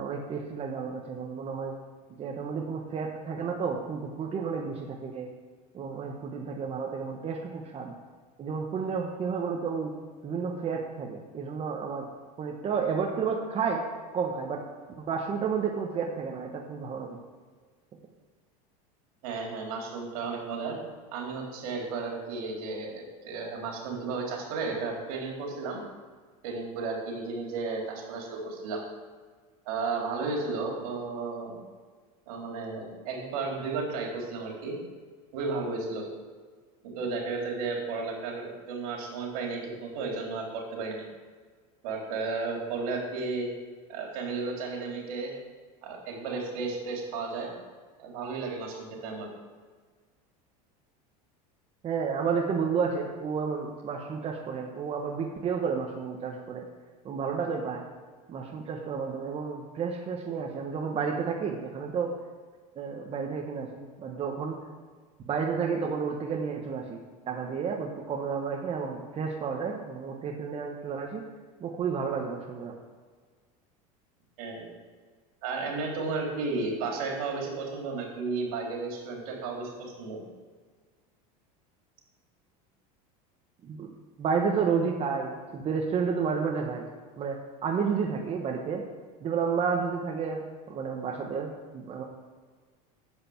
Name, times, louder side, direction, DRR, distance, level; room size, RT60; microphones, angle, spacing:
voice 1, 0.0-1.7 2.2-5.3 5.7-7.9 8.4-9.9 10.2-12.1 12.4-13.8 14.1-14.6 15.0-17.2 51.8-56.6 57.0-57.8 58.3-62.1 62.8-64.6 65.3-67.0 67.3-71.2 71.6-72.7 83.6-83.9 84.2-86.9 87.2-88.8 89.2-90.4 90.7-92.0, right 6 dB, 35° right, 0 dB, 1.2 m, -31 dB
voice 2, 19.2-20.8 21.1-25.8 26.4-28.8 29.7-31.6 32.3-34.7 35.3-36.1 36.8-41.0 41.8-43.5 43.9-45.3 45.8-47.5 48.0-49.3 74.4-74.7 75.4-80.2, right 4 dB, 80° right, 0 dB, 3.3 m, -33 dB
10.5 x 5.1 x 7.1 m, 1.5 s
supercardioid pair, 125°, 19 cm